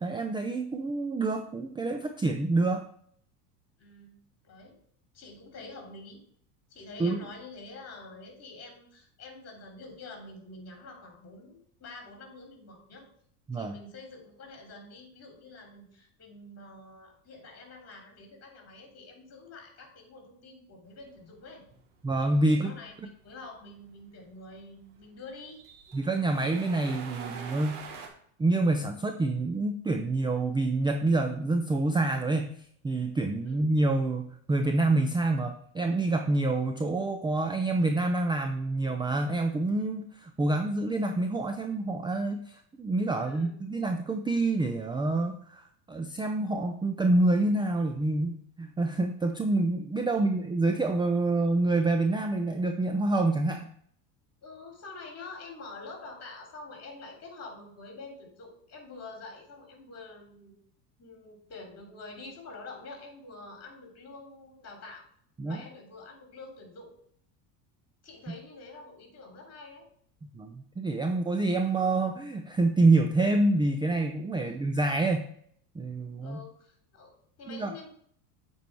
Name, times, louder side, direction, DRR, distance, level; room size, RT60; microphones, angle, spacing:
voice 1, 0.0-2.8 7.0-7.2 13.5-13.7 22.0-22.7 25.9-27.8 28.4-32.6 32.8-34.2 34.5-53.7 65.4-65.6 70.2-75.3 75.7-76.4 77.5-77.7, right 2 dB, 10° right, 6 dB, 0.5 m, -27 dB
voice 2, 3.8-4.2 4.4-4.8 5.1-6.2 6.7-13.1 13.5-21.6 22.4-25.6 33.4-33.7 43.2-43.6 50.1-50.2 54.4-60.6 61.0-65.0 65.4-66.9 68.0-69.8 74.4-74.6 76.2-77.1 77.4-77.9, left 3 dB, 35° left, 2 dB, 3.1 m, -47 dB
sound 1, 20.9-28.1, right 6 dB, 75° right, 1.8 m, -46 dB
8.3 x 4.6 x 4.7 m, 0.63 s
supercardioid pair, 100°, 46 cm